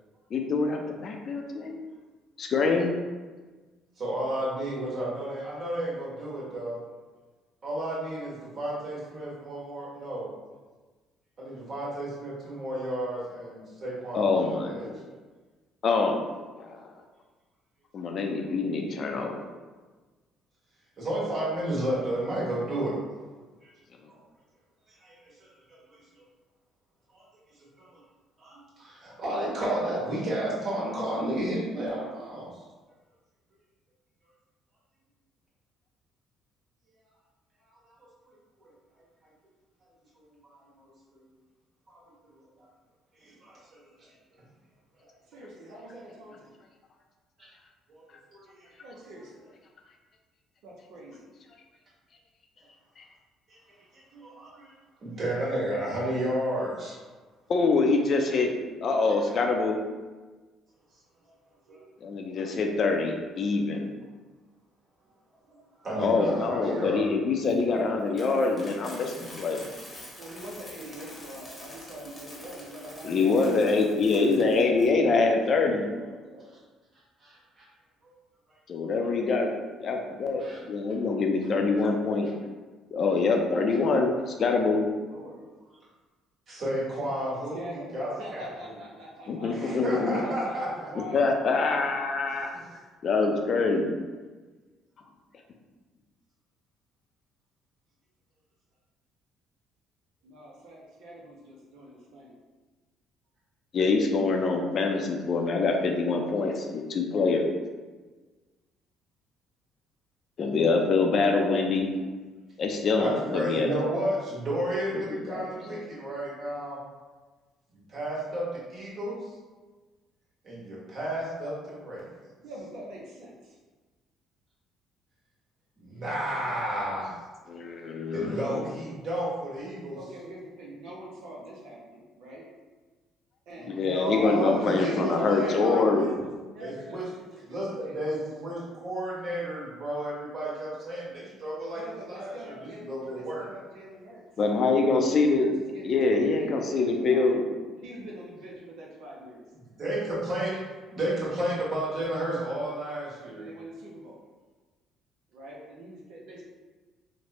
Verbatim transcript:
He threw it out the backfield to me. Screen. So all I need, which I know they, I know they ain't gonna do it though. All I need is Devontae Smith one more. No, I need Devontae Smith two more yards and Saquon. Oh my. Oh. Come on, they need you need turnover. There's only five minutes left though. They might go do it. Oh, they called that weak ass taunting call. Nigga hit me out of bounds. Seriously, how was that a taunting? Like, seriously. That's crazy. Damn, that nigga got one hundred yards. Oh, he just hit. Uh-oh, Scottable. That nigga just hit thirty, even. I mean, oh, no, but he, if he said he got one hundred yards, then I'm listening to play. He was at eighty, yeah, he was at eighty-eight, I had thirty. So whatever he got after that, then he's going to give me thirty-one point. Oh, yep, thirty-one. Scottable. Saquon, who got that was crazy. No, Scattergood's just doing his thing. Yeah, he's scoring on fantasy for me. I got fifty-one points with two players. Gonna be an uphill battle, Wendy. They still not gonna be You know what? Shador is looking kind of picky right now. You passed up the Eagles and you passed up the Ravens. Yeah, but that makes sense. Nah. Mm. No, he don't for the Eagles. Okay, well, here's the thing. No one saw this happening, right? And yeah, he wasn't gonna play in front of Hurts or. They switched. Listen, they switched coordinators, bro. Everybody kept saying they struggle like yeah, this last year. This is gonna work. But how you gonna see the? Yeah, he ain't gonna see the field. He's been a bitch for the next five years. They complained. They complained about Jalen Hurts all last year. They win the Super Bowl, right? And he's they.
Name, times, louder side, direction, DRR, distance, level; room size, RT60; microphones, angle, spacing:
voice 1, 0.3-1.8 2.4-2.9 14.1-15.0 15.8-16.3 16.6-16.9 17.9-19.4 53.0-53.1 57.5-58.5 58.8-59.8 62.0-63.9 66.0-69.6 73.0-75.9 78.7-79.5 79.8-82.3 82.9-84.8 89.3-90.2 91.1-92.5 93.0-93.9 103.7-107.5 110.4-111.9 112.6-113.7 114.9-115.8 127.5-128.7 133.7-136.1 144.4-145.5 145.8-147.5, left 4 dB, 55° left, 3 dB, 0.4 m, -25 dB
voice 2, 4.0-6.8 7.6-10.3 11.4-14.8 21.0-23.0 23.6-23.7 25.0-25.1 25.4-26.0 27.1-27.2 27.8-27.9 28.4-32.5 40.4-40.9 41.9-42.0 42.6-42.7 43.2-43.8 45.0-45.1 45.4-46.0 47.9-48.0 48.3-48.7 53.5-53.6 53.9-54.7 55.0-57.0 61.7-61.8 65.8-67.1 77.2-77.6 78.8-78.9 80.4-80.6 86.5-88.8 89.5-90.9 113.0-116.8 117.9-119.2 120.4-122.0 125.8-127.2 128.1-130.0 133.6-136.1 136.6-137.0 137.5-143.5 149.5-150.6 150.9-153.4, right 1 dB, 50° right, -7 dB, 1.4 m, -32 dB
voice 3, 45.3-46.5 48.8-49.4 50.6-51.3 70.2-73.4 75.1-76.4 84.8-85.5 87.3-89.7 90.2-91.6 100.3-102.3 122.4-123.5 130.0-132.4 133.5-133.8 134.1-135.3 135.9-138.3 138.6-138.7 141.7-144.2 145.1-147.3 147.8-149.4 153.3-154.2 155.3-156.4, right 1 dB, 75° right, -3 dB, 0.5 m, -44 dB
Coin (dropping), 67.4-74.9, left 1 dB, 20° left, 0.9 m, -46 dB
3.1 x 2.1 x 2.9 m, 1.3 s
supercardioid pair, 70°, 0 cm